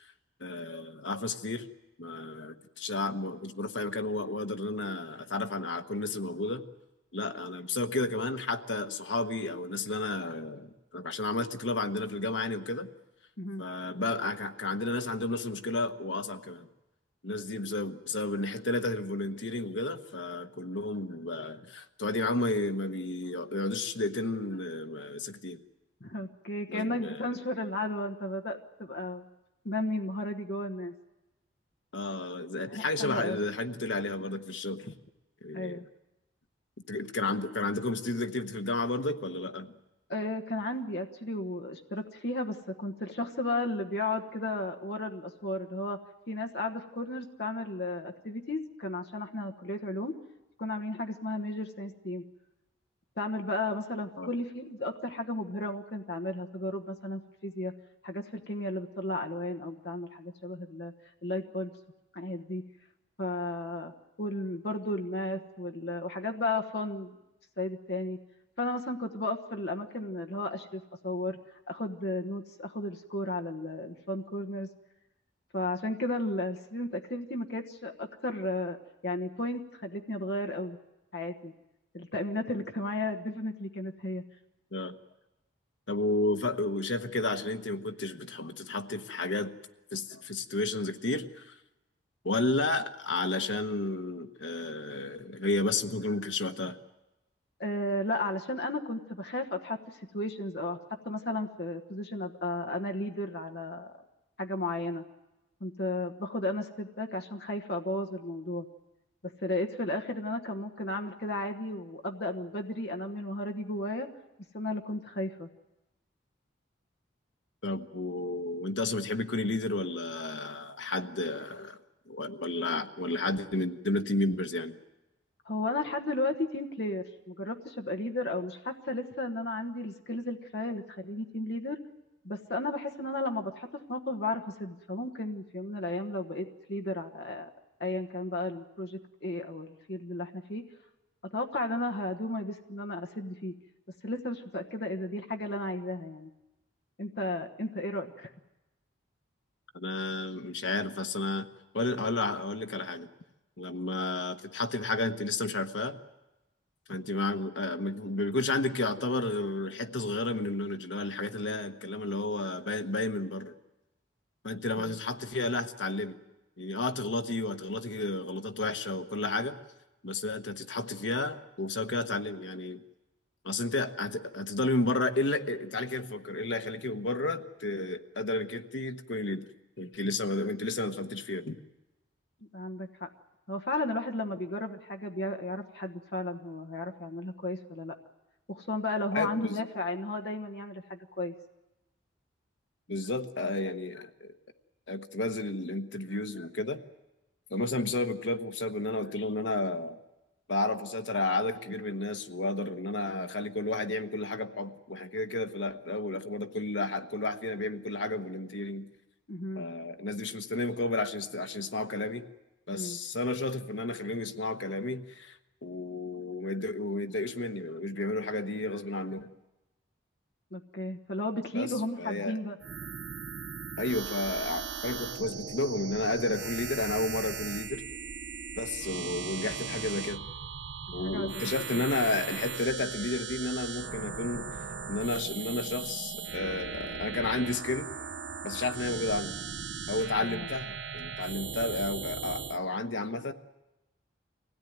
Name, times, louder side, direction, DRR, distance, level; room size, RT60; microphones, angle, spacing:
voice 1, 0.4-1.7 2.0-6.7 7.1-12.9 13.6-16.7 17.2-25.6 26.7-27.2 31.9-34.9 35.4-35.8 36.9-39.7 54.2-54.3 84.7-85.0 85.9-89.6 89.9-91.5 92.2-96.8 117.6-121.8 122.1-124.8 149.7-151.5 151.7-153.1 153.6-156.0 156.9-163.5 164.4-166.2 166.6-169.6 170.0-172.8 173.4-179.5 179.8-181.6 189.1-189.6 192.9-194.3 194.9-196.8 197.5-200.0 200.5-208.9 209.5-212.3 212.7-219.3 221.5-221.7 222.0-222.4 223.8-227.8 228.6-230.3 230.9-234.6 234.9-237.9 238.4-239.3 239.9-243.3, left 2 dB, 85° left, 8 dB, 1.2 m, -32 dB
voice 2, 13.4-13.7 26.0-29.3 29.6-30.9 32.7-33.4 35.5-35.8 40.1-46.0 46.3-50.1 50.6-52.2 53.2-57.7 58.0-60.9 61.2-61.7 62.1-62.6 63.2-63.9 64.2-67.2 67.6-68.2 68.6-71.4 71.7-74.7 75.5-78.8 79.0-80.8 81.1-81.5 81.9-84.2 97.6-100.8 101.0-103.9 104.4-105.0 105.6-108.6 109.2-114.1 114.5-115.5 125.4-131.8 132.2-137.5 137.8-140.6 141.2-143.5 144.0-146.3 147.0-148.3 164.8-165.0 182.5-183.1 183.5-187.9 188.5-191.3 209.3-209.6 212.7-213.0 220.5-222.6 230.9-231.8 240.2-240.5, left 2 dB, 60° left, 3 dB, 1.2 m, -34 dB
sound 1, 222.6-242.6, right 6 dB, 80° right, 0.7 m, -38 dB
24.5 x 17.0 x 9.3 m, 1.0 s
head